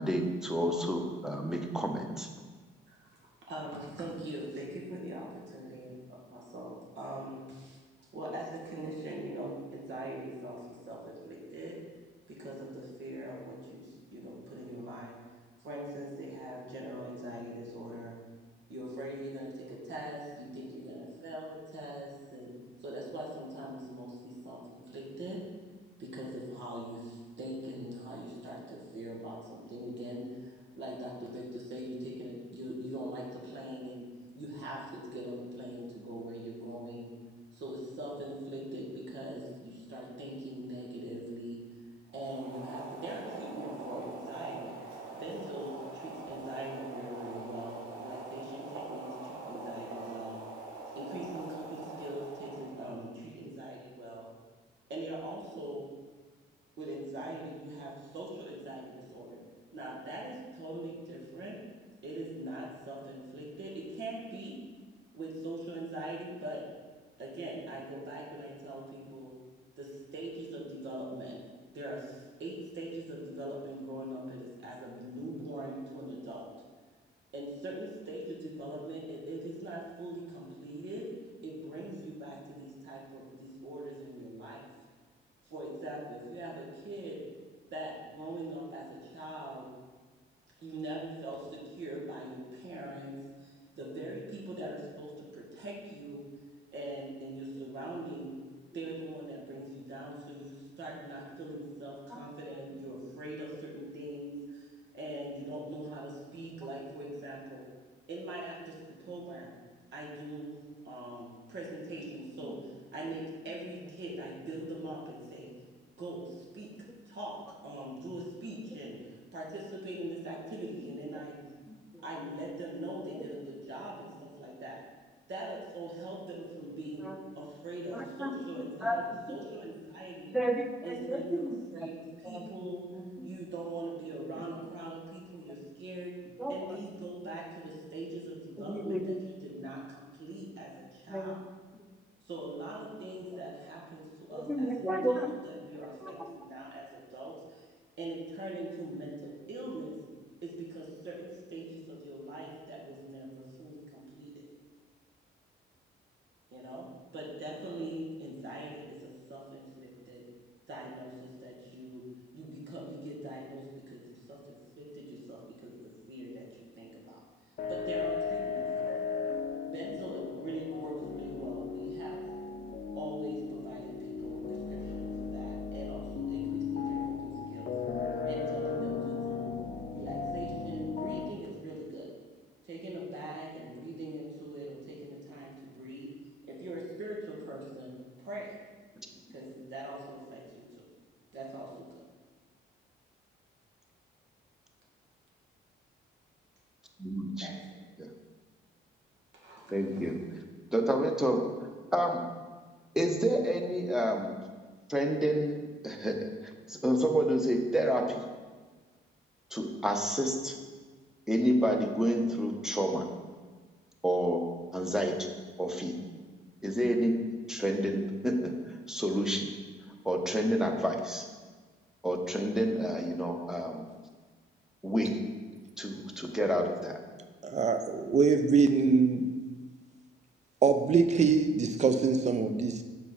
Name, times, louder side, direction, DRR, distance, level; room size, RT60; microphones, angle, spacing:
voice 1, 0.0-2.3 102.1-102.2 112.4-112.5 121.1-121.2 121.9-122.0 127.0-127.2 127.9-128.4 128.8-129.4 130.3-131.6 132.2-132.5 132.9-133.3 136.4-136.6 138.6-139.1 141.1-141.4 144.3-145.4 146.0-146.4 197.0-197.5 198.0-198.1 199.7-200.2 200.7-201.4 201.9-202.2 202.9-204.4 204.9-206.2 206.4-208.2 209.5-210.5 211.3-213.1 214.0-214.4 214.7-215.3 215.6-216.0 216.6-217.2 217.5-219.5 220.0-221.2 222.0-223.8 224.8-225.2 225.8-227.0, equal, 5° right, 2 dB, 1.0 m, -30 dB
voice 2, 2.9-3.2 3.5-7.8 8.1-11.8 12.3-15.2 15.6-18.2 18.7-22.5 22.8-25.4 26.0-34.0 34.4-37.1 37.5-41.6 42.1-44.8 45.1-50.4 51.0-54.3 54.9-55.9 56.8-59.4 59.7-61.6 62.0-64.6 65.1-66.6 67.2-69.3 69.8-71.4 71.7-76.5 77.3-81.1 81.4-84.6 85.5-87.2 87.7-89.7 90.6-96.2 96.7-98.3 98.7-107.7 108.1-109.5 109.9-115.5 116.0-116.7 117.1-121.4 122.0-124.8 125.3-127.1 127.4-129.0 129.3-130.4 130.8-132.8 133.2-136.1 136.5-141.4 142.2-147.7 148.0-150.0 150.4-154.4 156.5-160.2 160.7-162.0 162.3-166.4 166.8-167.2 167.7-169.0 169.7-172.2 173.0-177.8 178.2-179.6 179.9-182.1 182.6-186.1 186.5-188.5 189.3-190.8 191.3-191.9 197.4-197.5 199.4-200.1, right 1 dB, 65° right, -3 dB, 2.1 m, -42 dB
Boiling, 42.1-53.1, right 3 dB, 90° right, 1.3 m, -44 dB
sound 1, 167.6-181.3, left 5 dB, 45° left, 0.6 m, -36 dB
voice 3, 227.4-229.3 230.6-232.8, right 5 dB, 35° right, 9 dB, 0.6 m, -24 dB
6.9 x 4.6 x 4.2 m, 1.4 s
cardioid pair, 90°, 20 cm